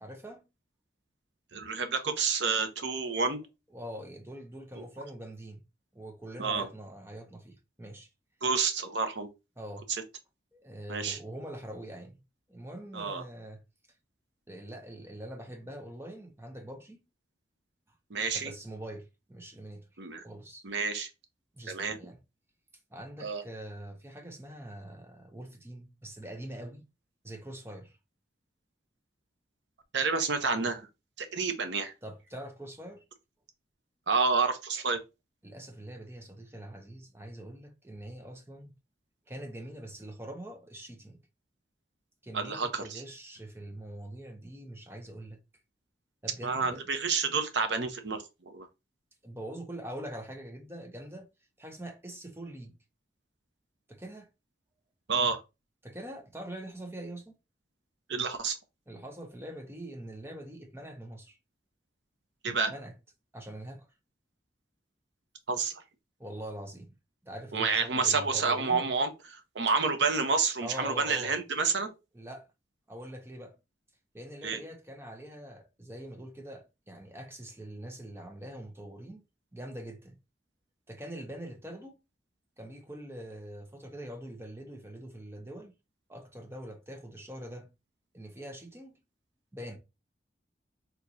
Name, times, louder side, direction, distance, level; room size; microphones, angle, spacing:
voice 1, 0.0-0.5 3.7-5.6 5.9-8.1 9.6-9.9 10.5-12.2 12.5-13.6 14.5-17.1 18.3-20.6 21.5-22.2 22.9-26.8 27.2-28.0 32.0-33.0 35.4-38.7 39.3-41.2 42.2-45.4 46.2-46.9 49.2-51.3 51.6-52.7 53.9-54.3 55.8-57.4 58.9-61.4 62.7-62.9 63.3-63.9 66.2-66.9 67.2-68.9 70.6-71.3 72.1-72.5 72.9-73.6 74.1-79.2 79.5-80.2 80.9-82.0 82.6-85.7 86.1-87.7 88.1-89.0 89.5-89.8, right 1 dB, 15° right, 0.7 m, -43 dB
voice 2, 1.5-3.4 6.4-6.7 8.4-9.3 10.9-11.2 12.9-13.2 18.1-18.5 20.0-20.2 20.6-21.1 21.7-22.0 23.2-23.4 29.9-30.9 31.2-31.9 34.1-35.0 42.3-43.0 46.4-48.7 55.1-55.4 58.1-58.6 62.4-62.7 65.5-65.8 67.5-71.9 74.4-74.6, right 4 dB, 75° right, 0.8 m, -29 dB
4.5 x 3.0 x 2.6 m
head